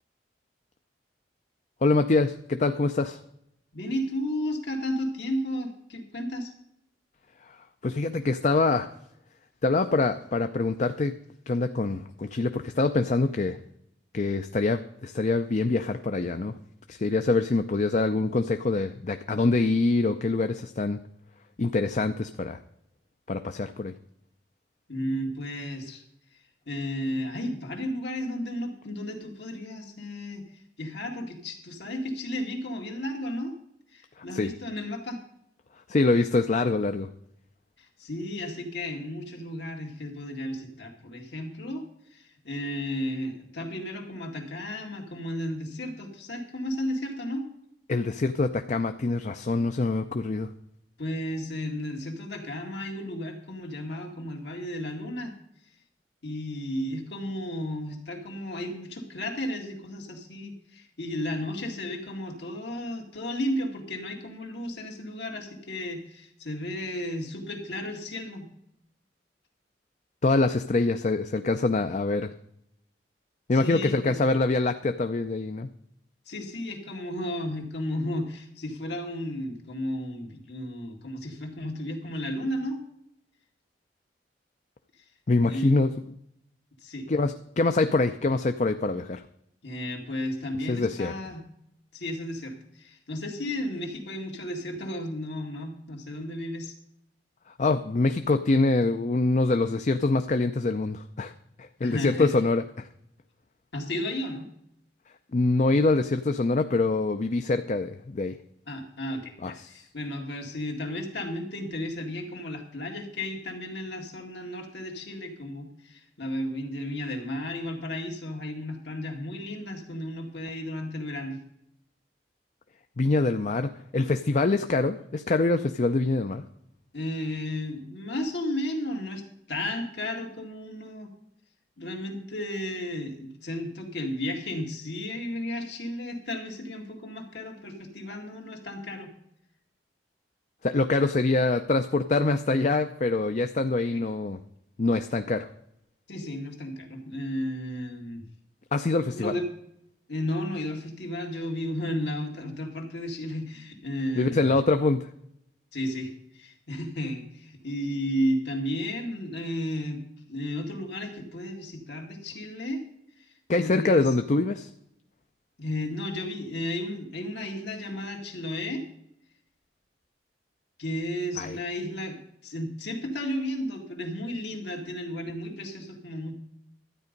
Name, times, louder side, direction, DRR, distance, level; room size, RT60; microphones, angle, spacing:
voice 1, 1.8-3.2 7.5-7.6 7.8-8.9 9.6-11.1 11.5-13.6 14.1-16.6 16.9-21.0 21.6-22.6 23.3-23.9 34.2-34.5 35.9-37.1 47.9-50.5 70.2-72.3 73.5-75.7 85.3-85.9 87.1-89.2 90.7-91.1 97.6-101.3 101.6-102.9 105.3-108.4 109.4-109.9 123.0-126.4 140.6-144.4 144.8-145.5 148.7-149.3 154.2-155.1 163.5-164.7 171.4-171.6, left 3 dB, 40° left, 8 dB, 0.5 m, -25 dB
voice 2, 3.7-6.5 24.9-26.0 26.7-33.5 33.9-35.2 37.8-41.8 42.1-47.4 49.5-49.6 51.0-55.4 56.2-68.5 73.5-74.2 76.3-82.8 85.5-85.7 86.8-87.1 89.6-91.4 91.9-96.7 101.8-102.3 103.7-104.5 108.7-121.4 126.9-131.1 131.8-139.1 143.9-144.0 146.1-148.2 149.1-149.4 150.1-154.6 155.7-160.0 160.3-162.8 163.2-164.1 165.6-168.8 170.8-172.2 172.4-176.3, left 1 dB, 75° left, 2 dB, 2.2 m, -33 dB
12.5 x 9.5 x 5.2 m, 0.75 s
head